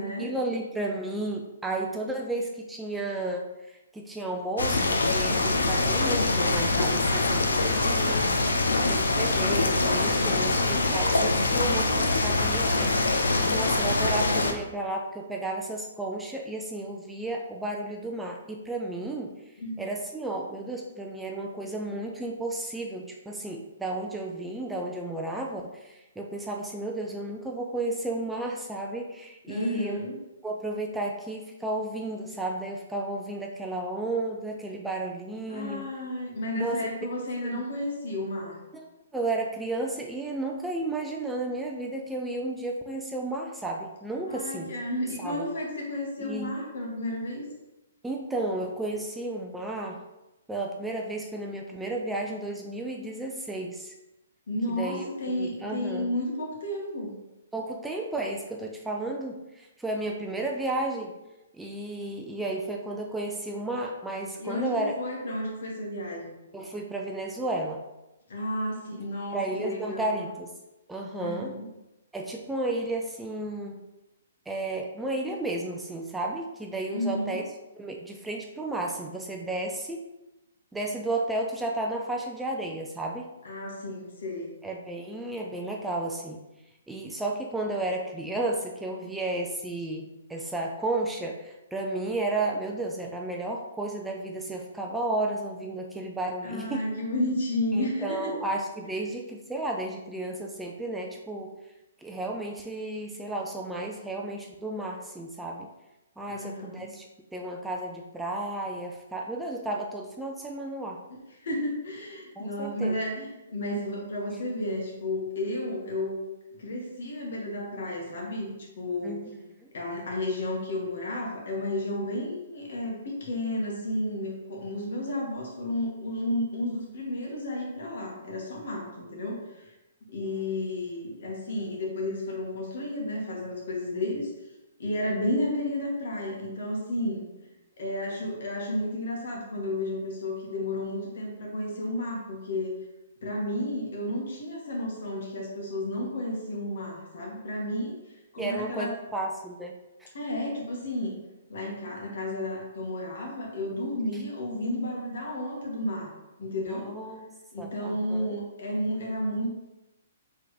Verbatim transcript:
aquilo ali para mim, aí toda vez que tinha que tinha almoço, porque ele fazia muito no mercado, assim, sempre tinha de, de R P G, principalmente de mercado, sempre tinha almoço para ficar com a minha tia. Nossa, eu adorava quando eu ia pra lá, porque eu pegava essas conchas e assim, eu via o barulho do mar. E pra mim, era assim, ó, meu Deus, pra mim era uma coisa muito impossível. Tipo assim, da onde eu vim, da onde eu morava, eu pensava assim, meu Deus, eu nunca vou conhecer o mar, sabe? E Uhum. eu vou aproveitar aqui e ficar ouvindo, sabe? Daí eu ficava ouvindo aquela onda, aquele barulhinho. Ai, mas nessa Nossa, época você ainda não conhecia o mar. eu era criança e nunca ia imaginar na minha vida que eu ia um dia conhecer o mar, sabe? Nunca Ai, assim, Diana. E quando pensava. foi que você conheceu o E mar pela primeira vez? então, eu conheci o mar pela primeira vez, foi na minha primeira viagem em dois mil e dezesseis, que daí Nossa, eu fui, tem, tem aham, muito pouco tempo. pouco tempo, é isso que eu tô te falando. Foi a minha primeira viagem. E, e aí foi quando eu conheci o mar, mas E quando onde eu que era, foi? Pra onde que foi essa viagem? eu fui para Venezuela, Ah, sim, para nossa, Ilhas lindo. Margaritas. Aham. Uhum. É tipo uma ilha assim, é uma ilha mesmo, assim, sabe? Que daí os hotéis Uhum. ficam de frente para o mar, assim, você desce, desce do hotel, tu já tá na faixa de areia, sabe? Ah, sim, sei. É bem, é bem legal, assim. E só que quando eu era criança, que eu via esse, essa concha, pra mim era, meu Deus, era a melhor coisa da vida, assim, eu ficava horas ouvindo aquele barulhinho. Ah, que bonitinho. Então, acho que desde que, sei lá, desde criança eu sempre, né, tipo, que realmente, sei lá, eu sou mais realmente do mar, assim, sabe? Ah, se eu pudesse, Aham. tipo, ter uma casa de praia, ficar, meu Deus, eu tava todo final de semana lá, com Nossa, mas certeza. é, mas pra você ver, é, tipo, eu, eu cresci na beira da praia, sabe? Tipo, Uhum. a, a região que eu morava é uma região bem é, pequena, assim. me- co- Os meus avós foram os- um, uns dos primeiros a ir pra lá. Era só mato, entendeu? E assim, e depois eles foram construindo, né? Fazendo as coisas deles. E era bem na beirinha da praia. Então, assim. É, acho, eu acho muito engraçado quando eu vejo a pessoa que demorou muito tempo para conhecer o mar, porque para mim eu não tinha essa noção de que as pessoas não conheciam o mar, sabe? Para mim, E como era uma naquela. coisa fácil, né? É, tipo assim, lá em ca... na casa que eu morava, eu dormia ouvindo o barulho da onda do mar, entendeu? Nossa, Então, aham. é, mu- era muito.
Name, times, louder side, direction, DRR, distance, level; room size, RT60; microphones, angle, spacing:
voice 1, 0.0-8.2 8.7-19.3 19.8-30.0 30.4-35.9 36.6-37.2 38.7-38.9 39.1-44.7 45.2-45.5 46.2-46.5 48.0-50.0 50.5-53.9 54.7-56.1 57.5-61.1 61.5-64.9 66.5-67.8 69.3-70.5 70.9-71.5 72.1-73.8 74.5-77.4 77.8-80.0 80.7-83.3 84.6-86.4 86.9-96.9 97.7-101.5 102.0-105.7 106.2-111.0 112.4-113.0 119.0-119.4 148.4-149.7 150.0-150.1 156.6-157.3 157.6-158.4, right 2 dB, 5° right, 1 dB, 0.4 m, -33 dB
sound 1, 4.6-14.5, left 2 dB, 90° left, 0.5 m, -24 dB
voice 2, 29.5-30.2 35.5-38.6 44.3-47.5 54.5-57.2 64.4-66.3 68.3-70.2 71.2-71.7 76.9-77.4 83.4-84.5 96.4-98.3 106.3-106.9 111.4-116.2 116.6-119.2 119.7-129.7 130.1-134.3 134.8-137.3 137.8-142.7 143.2-148.0 148.3-148.9 150.1-151.2 151.5-156.9 157.5-159.5, left 1 dB, 65° left, -1 dB, 1.5 m, -32 dB
4.6 x 3.5 x 3.2 m, 0.98 s
hypercardioid pair, 135°, 0 cm